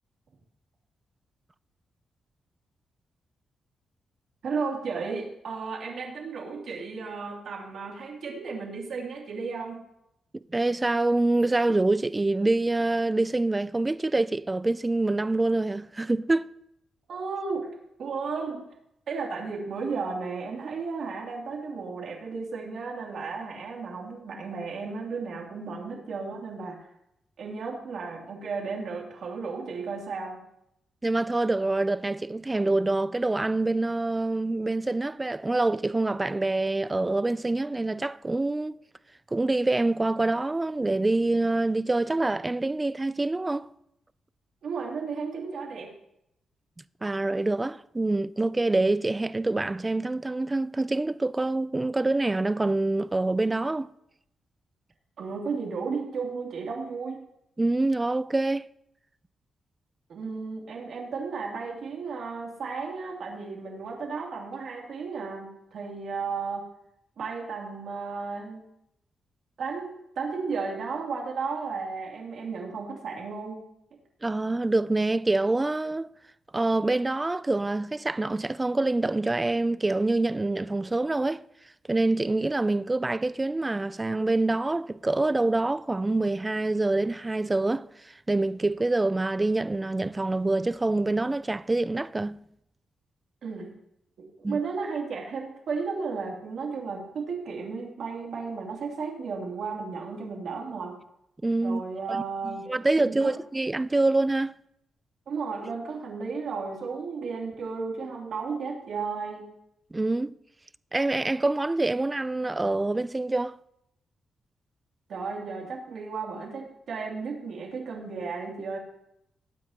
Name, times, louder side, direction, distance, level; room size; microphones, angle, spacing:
voice 1, 4.4-9.8 17.1-17.7 18.0-18.6 19.1-26.9 27.4-30.4 44.6-45.9 55.2-57.2 60.1-66.7 67.2-68.6 69.6-73.6 93.4-93.7 94.2-101.0 101.6-103.3 105.3-109.5 115.1-118.8, right 4 dB, 65° right, 2.8 m, -34 dB
voice 2, 10.3-16.5 31.0-38.8 39.3-43.7 47.0-53.9 57.6-58.7 74.2-76.1 76.5-81.4 81.9-92.4 94.4-94.6 101.4-101.8 102.1-104.6 109.9-110.4 110.9-113.6, right 2 dB, 15° right, 0.3 m, -26 dB
20.0 x 8.7 x 2.9 m
cardioid pair, 110°, 0 cm